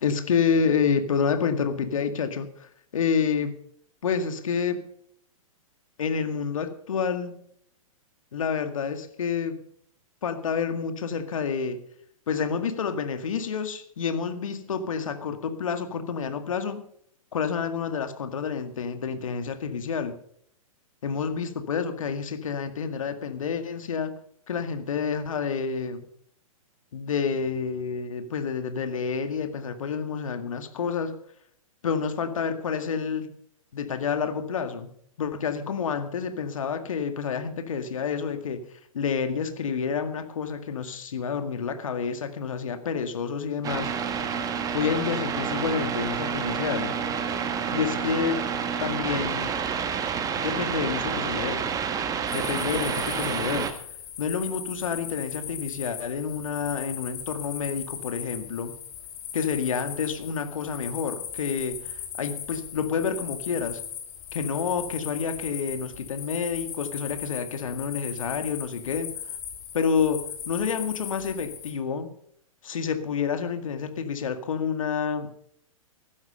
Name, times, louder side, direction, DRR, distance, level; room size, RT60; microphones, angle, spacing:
voice 1, 0.0-3.5 4.0-4.8 6.0-7.4 8.3-9.6 10.2-11.8 12.3-16.8 17.3-20.2 21.0-24.2 24.5-26.0 26.9-31.2 31.8-33.3 33.7-34.9 35.2-38.6 38.9-43.9 44.7-47.0 47.7-48.5 48.8-49.6 50.4-51.7 52.3-53.7 54.2-58.7 59.3-63.8 64.3-69.1 69.7-72.1 72.6-75.3, left 6 dB, 65° left, 9 dB, 2.0 m, -29 dB
sound 1, 43.6-53.7, right 7 dB, 20° right, 1.6 m, -29 dB
sound 2, 52.3-71.7, left 9 dB, 45° left, 3.9 m, -38 dB
15.0 x 12.0 x 5.5 m, 0.66 s
figure-of-eight pair, 110°, 18 cm